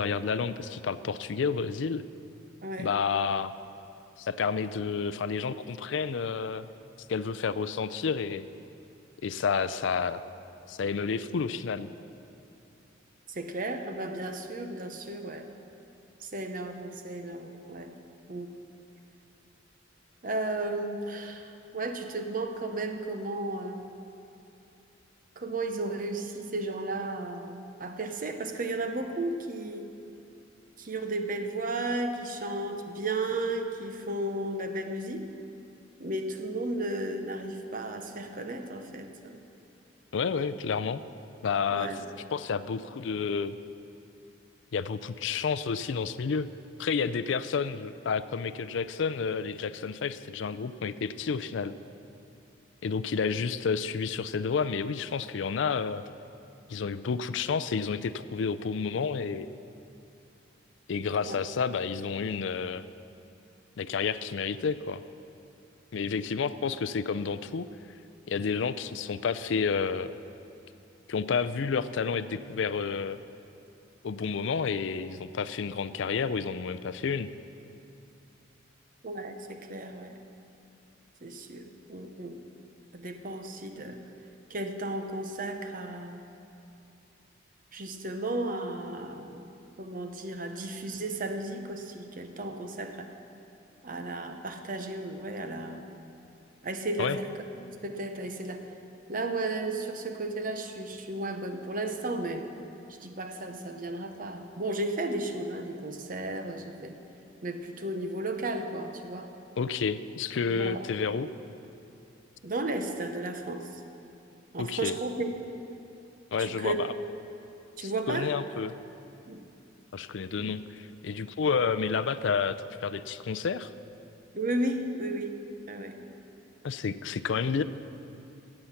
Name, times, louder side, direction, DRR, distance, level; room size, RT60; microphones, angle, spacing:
voice 1, 0.0-2.0 2.8-3.5 4.2-6.7 7.1-8.4 9.2-10.2 10.7-11.9 40.1-41.0 41.4-41.9 42.3-43.6 44.7-46.5 46.8-51.7 52.8-56.0 56.7-59.5 60.9-62.8 63.8-65.0 65.9-67.7 68.3-70.1 71.1-73.2 74.0-77.3 97.0-97.2 109.6-111.3 114.6-114.9 116.3-116.9 117.8-118.7 119.9-123.7 126.6-127.6, left 5 dB, 70° left, 14 dB, 0.4 m, -30 dB
voice 2, 2.6-2.9 13.3-15.5 16.2-17.9 18.3-18.5 20.2-23.9 25.4-29.9 30.8-35.3 36.0-39.4 41.7-42.0 61.3-61.4 79.0-80.2 81.2-82.4 82.9-84.0 84.5-86.3 87.7-89.5 89.8-93.1 93.8-95.9 96.6-97.3 97.6-98.7 99.1-102.5 103.0-107.0 107.4-109.3 110.5-110.8 112.4-113.7 114.5-115.3 116.4-116.8 117.8-118.3 119.3-119.4 120.4-120.5 124.3-125.3 125.7-126.0, right 2 dB, 45° right, 6 dB, 0.9 m, -34 dB
17.0 x 7.8 x 5.8 m, 2.8 s
head